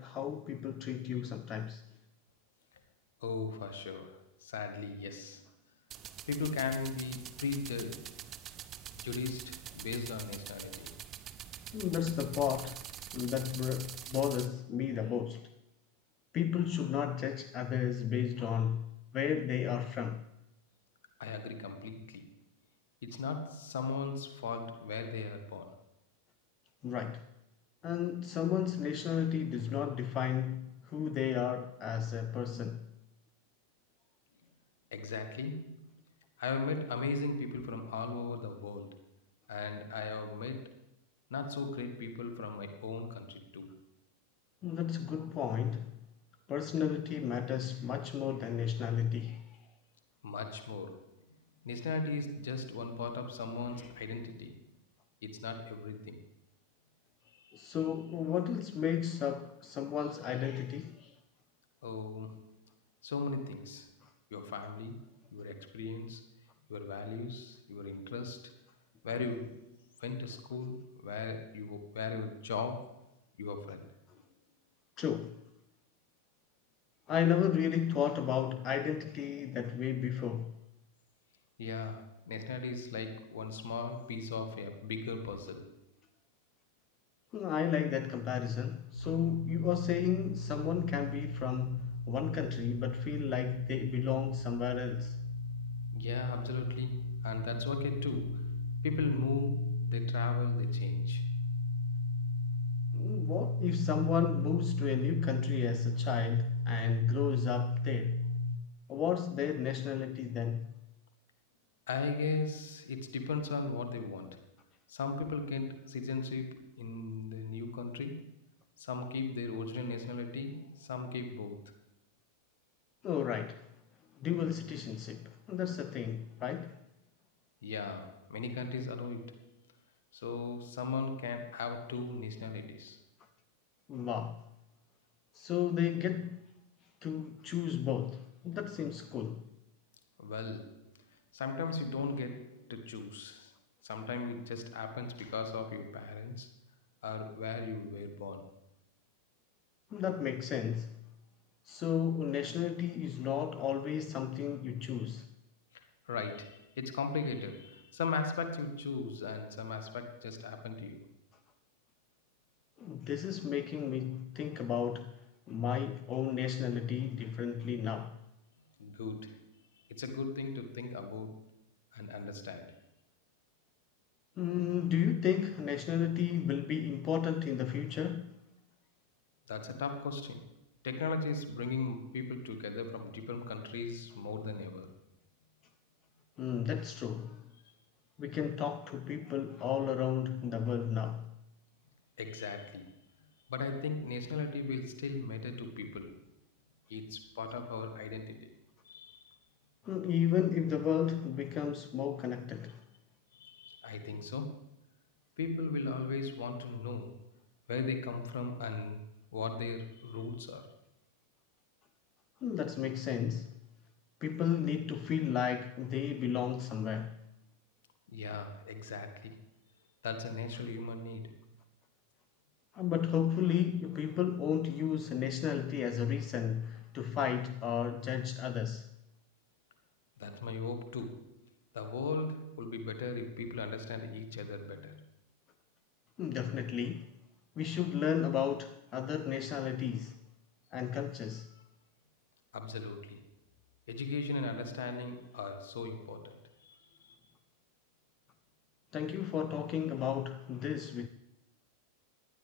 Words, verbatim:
how people treat you sometimes. Oh, for sure. Sadly, yes. People can be prejudiced based on nationality. That's the part that br- bothers me the most. People should not judge others based on where they are from. I agree completely. It's not someone's fault where they are born. Right. And someone's nationality does not define who they are as a person. Exactly. I have met amazing people from all over the world, and I have met not so great people from my own country too. That's a good point. Personality matters much more than nationality. Much more. Nationality is just one part of someone's identity, it's not everything. So, what else makes up someone's identity? Oh, so many things. Your family, your experience, your values, your interest, where you went to school, where you where your job, your friend. True. I never really thought about identity that way before. Yeah, nationality is like one small piece of a bigger puzzle. I like that comparison. So, you are saying someone can be from one country but feel like they belong somewhere else. Yeah, absolutely. And that's okay too. People move, they travel, they change. What if someone moves to a new country as a child and grows up there? What's their nationality then? I guess it depends on what they want. Some people get citizenship in the new country, some keep their original nationality, some keep both. Oh, right. Dual citizenship. That's the thing, right? Yeah, many countries allow it. So someone can have two nationalities. Wow. So they get to choose both. That seems cool. Well, sometimes you don't get to choose. Sometimes it just happens because of your parents or where you were born. That makes sense. So nationality is not always something you choose. Right, it's complicated. Some aspects you choose and some aspects just happen to you. This is making me think about my own nationality differently now. Good. It's a good thing to think about and understand. Mm, do you think nationality will be important in the future? That's a tough question. Technology is bringing people together from different countries more than ever. Mm, that's true. We can talk to people all around the world now. Exactly. But I think nationality will still matter to people. It's part of our identity. Mm, even if the world becomes more connected. I think so. People will always want to know where they come from and what their roots are. Mm, that makes sense. People need to feel like they belong somewhere. Yeah, exactly. That's a natural human need. Uh, But hopefully, people won't use nationality as a reason to fight or judge others. That's my hope too. The world will be better if people understand each other better. Mm, definitely, we should learn about other nationalities and cultures. Absolutely. Education and understanding are so important. Thank you for talking about this with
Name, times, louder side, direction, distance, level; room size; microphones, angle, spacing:
voice 1, 0.0-1.8 11.7-12.8 13.1-15.5 16.3-20.2 26.8-27.3 27.8-32.9 44.6-45.9 46.5-49.6 53.8-53.9 57.5-61.2 64.0-64.1 75.0-75.4 77.1-80.6 87.3-95.2 102.9-108.2 108.9-110.7 123.0-123.7 124.2-126.8 133.9-134.4 135.3-136.5 137.0-139.5 149.9-150.9 151.6-155.3 162.8-165.2 165.5-168.2 174.4-178.4 186.4-187.4 188.2-191.3 199.8-202.8 212.4-213.5 214.2-217.2 222.7-228.9 236.2-237.1 237.6-240.2 240.7-241.5 248.9-251.1, left 9 dB, 30° left, 0.7 m, -33 dB
voice 2, 3.2-5.4 6.3-8.2 9.0-10.9 21.2-22.4 23.0-25.8 34.9-35.8 36.4-39.1 39.5-40.8 41.3-43.8 50.2-51.1 51.6-54.7 55.2-56.2 57.3-57.8 61.8-62.6 63.0-63.9 64.3-66.2 66.7-68.5 69.0-73.0 73.4-73.9 81.6-85.8 95.9-101.2 111.9-114.5 114.9-118.3 118.8-121.6 127.6-129.5 130.1-133.0 140.2-140.9 141.3-143.5 143.8-146.5 147.0-148.5 155.7-161.1 168.8-169.4 169.9-171.5 171.9-172.8 179.5-180.5 180.8-185.0 187.7-187.8 192.2-193.0 193.5-196.2 196.9-198.5 198.8-199.4 203.3-204.7 205.4-207.2 207.7-209.1 209.3-210.7 218.1-219.4 220.0-221.3 230.2-231.5 231.7-235.0 242.5-243.3 243.9-246.8 247.0-247.2, left 4 dB, 60° left, 1.7 m, -38 dB
sound 1, 5.9-14.5, right 10 dB, 30° right, 0.8 m, -46 dB
sound 2, 88.9-108.6, left 3 dB, 85° left, 0.6 m, -34 dB
18.5 x 12.0 x 3.5 m
figure-of-eight pair, 90°, 0 cm